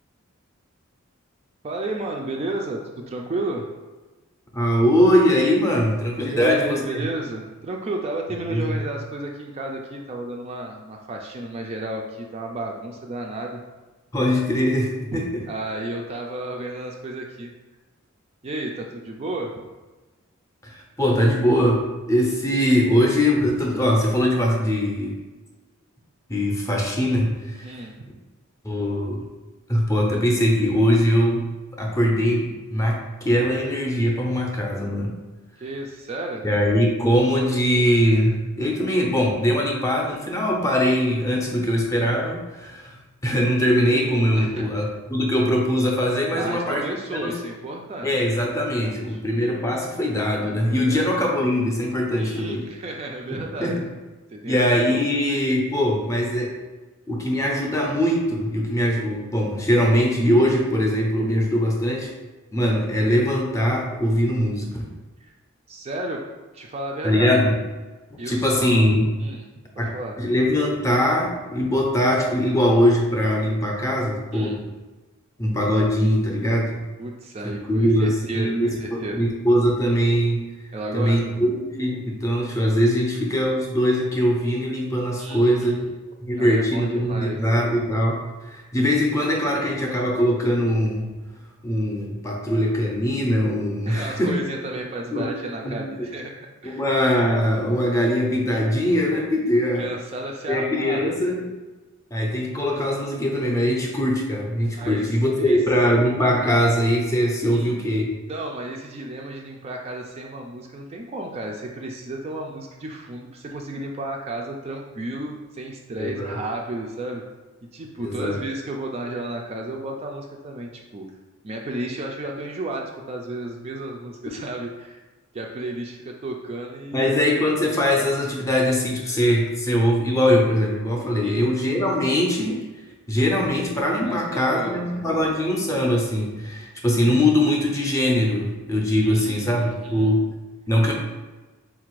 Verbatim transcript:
Fala aí, mano, beleza? Tudo tranquilo? Ah, oi, e aí, mano? E Tranquilidade, aí, você? beleza? Tranquilo, tava terminando de organizar as coisas aqui em casa aqui, tava dando uma, uma faxina, uma geral aqui, tá uma bagunça danada. Pode crer. Aí eu tava organizando as coisas aqui. E aí, tá tudo de boa? Pô, tá de boa. Esse, hoje, eu tô- ó, você falou de, va- de, de faxina. Hum, Pô, pô, até pensei que hoje eu acordei naquela energia pra arrumar a casa, mano. que isso, sério? E aí, como de. Eu também, bom, dei uma limpada. No final, eu parei antes do que eu esperava. Não terminei como eu, a- tudo que eu propus a fazer, mas Mas uma parte pelo começou, isso é menos. É, importante, isso é exatamente. O importante. primeiro passo foi dado, né? E o dia não acabou ainda, isso é importante Sim, também. é verdade. Você tem E esse ponto. aí, pô, mas é, o que me ajuda muito, e o que me ajuda, bom, geralmente, e hoje, por exemplo, me ajudou bastante, mano, é levantar ouvindo música, Sério, te falar a tá verdade. ligado? Eu Tipo só. assim, Hum, pode a- falar. levantar e botar, tipo, igual hoje pra limpar a casa, pô, Hum. um pagodinho, tá ligado? Putz, aí com Tranquilo, assim. certeza, Minha com esposa, minha certeza. esposa também, Ela também gosta? curte. Então, tipo, às vezes a gente fica os dois aqui ouvindo e limpando as coisas, Uhum. Aí é bom divertindo, dando demais. risada e tal. De vez em quando, é claro que a gente acaba colocando um, um patrulha canina, um, As coisinhas também pra desbaratear na cabeça. uma, uma galinha pintadinha, né? Porque tem a, Criançada se tem a amarra. criança. Aí tem que colocar as musiquinhas também, mas a gente curte, cara. A gente Aí curte. E esse, você, pra esse. limpar a casa aí, você, você ouviu o quê? Então, mas esse dilema de limpar a casa sem uma música não tem como, cara. Você precisa ter uma música de fundo pra você conseguir limpar a casa tranquilo, sem estresse, Exato, rápido, sabe? E, tipo, todas as exato. vezes que eu vou dar uma geral na casa, eu boto a música também. Tipo, minha playlist eu acho que eu já tô enjoado de escutar às vezes as mesmas músicas, sabe? Que a playlist fica tocando Mas e. aí quando você faz essas atividades assim, tipo, você, você ouve, igual eu, por exemplo, igual eu falei, eu geralmente, geralmente, para limpar Mais a casa, é um pagode. pagodinho um samba, assim. Tipo assim, não mudo muito de gênero, eu digo assim, sabe? Uhum. Tipo, não que eu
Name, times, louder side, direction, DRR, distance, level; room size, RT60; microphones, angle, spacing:
voice 1, 1.6-3.7 6.3-13.6 15.1-17.5 18.4-19.7 27.6-27.9 35.6-36.4 44.3-44.9 46.3-48.1 48.6-49.2 50.7-51.1 52.2-53.9 54.3-54.6 54.9-55.0 65.2-65.3 65.7-66.2 66.5-67.3 68.2-68.9 69.2-69.5 69.8-70.2 74.3-74.6 77.0-79.2 80.7-81.4 85.2-85.9 86.4-87.5 93.9-96.9 99.7-101.2 104.8-105.1 105.4-105.6 107.5-107.8 108.3-117.2 117.7-121.1 121.4-125.0 125.3-127.1 131.2-131.5 134.0-135.0 139.0-140.1, right 1 dB, 30° right, 0 dB, 0.3 m, -32 dB
voice 2, 4.5-6.8 8.5-8.8 14.1-15.4 20.6-25.2 26.3-27.8 28.6-29.2 29.7-31.5 31.7-35.1 36.4-42.9 43.2-46.8 47.1-47.4 48.0-52.7 53.3-53.8 54.5-56.5 57.1-62.1 62.5-64.9 67.0-67.6 68.3-69.1 69.8-74.5 75.4-76.8 77.4-80.4 80.9-85.9 86.2-91.1 91.6-94.4 95.1-95.3 95.6-95.8 96.6-99.9 100.5-101.4 102.1-108.1 116.0-116.4 118.0-118.4 126.9-132.6 133.1-140.3 140.7-140.9, equal, 15° left, 0 dB, 0.6 m, -21 dB
3.9 x 2.5 x 4.6 m, 1.2 s
head